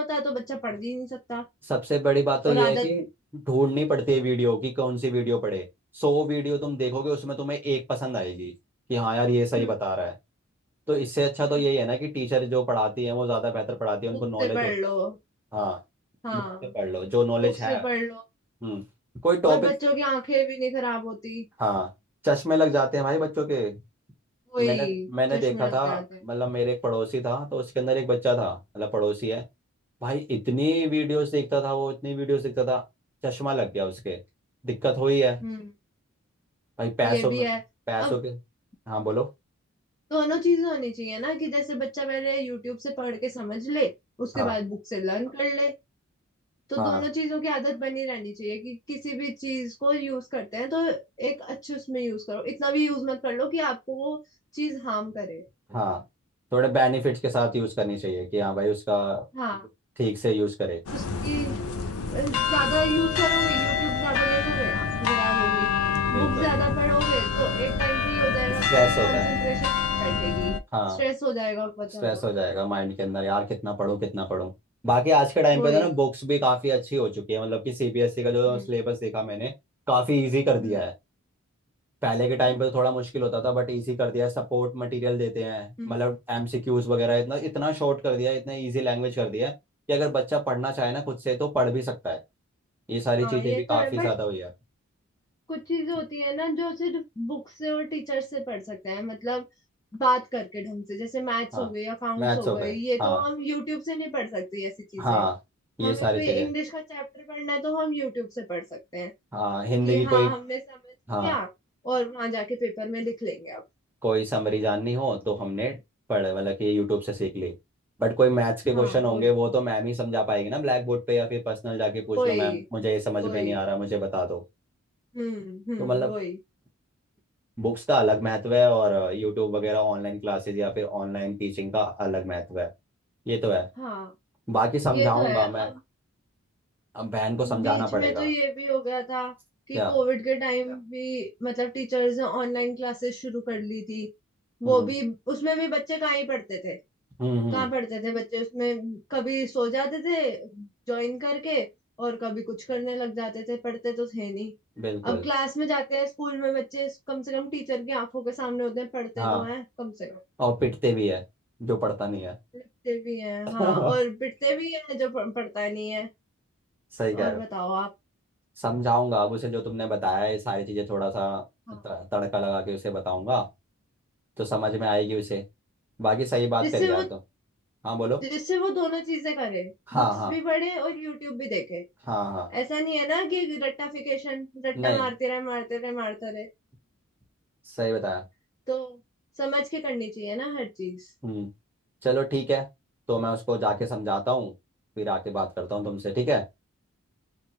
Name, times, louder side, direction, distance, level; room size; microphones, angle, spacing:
voice 1, 0.0-1.4 2.5-2.9 9.5-9.7 14.4-15.2 16.2-16.7 17.4-18.2 19.4-21.5 24.5-26.0 35.4-35.7 37.0-37.6 38.0-38.2 40.1-43.9 44.2-45.7 46.7-54.2 54.5-55.4 59.3-59.6 60.9-61.6 62.1-65.7 66.1-70.6 70.9-72.2 75.5-75.9 78.5-78.7 80.6-80.8 85.8-85.9 93.2-94.1 95.5-99.5 99.9-105.2 105.8-109.1 109.8-110.9 111.2-111.5 111.8-113.6 118.7-119.3 122.2-122.6 123.2-123.6 125.1-126.4 133.8-134.1 134.9-135.7 137.4-139.3 139.7-144.1 144.6-146.8 147.5-151.7 152.0-154.5 155.0-160.2 162.5-166.1 167.1-167.9 171.7-171.8 176.6-177.1 178.2-181.8 182.5-186.5 188.7-189.0 189.4-191.1, right 1 dB, 15° left, 0.6 m, -29 dB
voice 2, 1.7-3.0 3.3-5.6 5.9-8.5 8.9-10.1 10.9-14.7 15.5-15.8 16.3-16.4 16.7-17.8 18.6-18.8 19.2-19.7 21.6-21.9 22.2-23.8 24.6-29.4 30.0-32.8 33.2-34.2 34.6-35.4 36.8-37.4 37.9-38.3 38.9-39.3 44.3-44.5 46.8-47.0 55.7-56.0 56.5-59.2 60.0-60.8 61.3-61.5 66.1-66.5 68.7-69.3 70.7-71.0 72.0-74.5 74.8-79.5 79.9-80.9 82.0-89.5 89.9-92.2 92.9-94.5 101.5-101.7 102.2-103.2 105.0-105.3 105.8-106.5 109.3-110.3 111.1-111.4 114.0-115.8 116.1-117.5 118.0-124.4 125.8-126.1 127.6-132.7 133.3-133.7 134.5-135.7 136.9-138.3 139.7-139.9 144.6-144.9 147.2-147.7 154.8-155.2 159.2-159.4 160.4-161.2 161.6-162.3 163.6-163.9 167.0-167.4 168.6-171.4 171.8-173.5 174.4-175.4 176.0-177.0 177.8-178.2 179.9-180.3 182.1-182.5 184.7-185.0 187.7-188.2 191.2-191.5 192.0-192.7 193.1-194.5 195.0-196.4, right 1 dB, 10° right, 1.1 m, -25 dB
sound 1, 60.9-70.6, left 6 dB, 80° left, 0.6 m, -26 dB
3.4 x 2.5 x 3.0 m
head